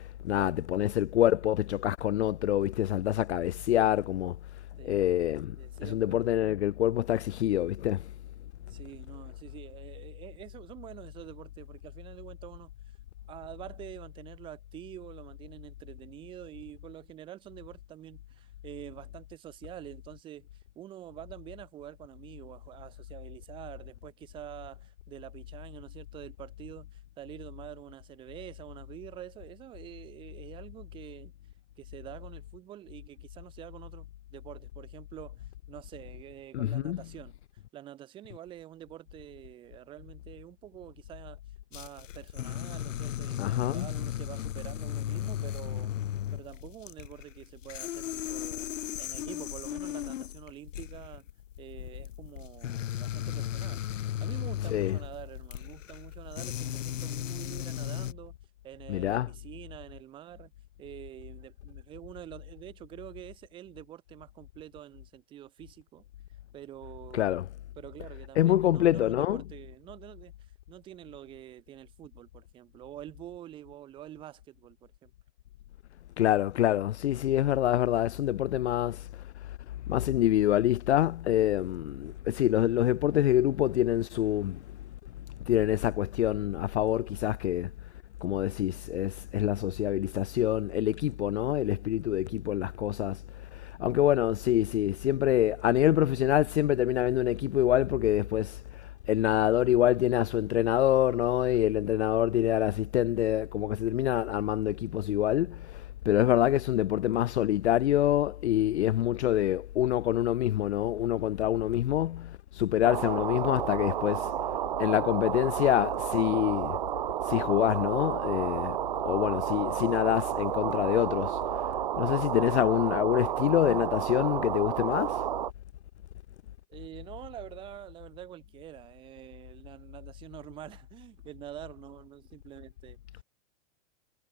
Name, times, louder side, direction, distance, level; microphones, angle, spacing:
voice 1, 0.2-4.4 4.8-5.6 5.9-8.1 36.5-37.0 43.4-43.8 54.7-55.0 58.9-59.3 67.1-67.5 68.4-69.4 76.2-79.1 79.9-84.6 85.5-87.7 88.2-93.2 93.5-114.3 114.8-116.8 117.3-121.7 122.0-125.2, left 12 dB, 65° left, 0.6 m, -26 dB
voice 2, 5.6-6.2 8.7-12.7 13.3-20.5 20.8-31.3 31.8-34.1 34.3-37.3 37.7-41.4 41.7-46.0 46.3-48.7 49.0-51.2 51.6-53.8 54.2-58.3 58.6-60.5 60.8-66.0 66.5-67.3 67.8-70.3 70.7-75.1 113.2-113.4 114.4-114.6 122.4-122.6 126.7-133.2, right 12 dB, 15° right, 2.4 m, -47 dB
sound 1, 41.7-58.1, left 11 dB, 90° left, 1.1 m, -36 dB
sound 2, 112.8-125.5, right 12 dB, 40° right, 0.8 m, -31 dB
hypercardioid pair, 180°, 37 cm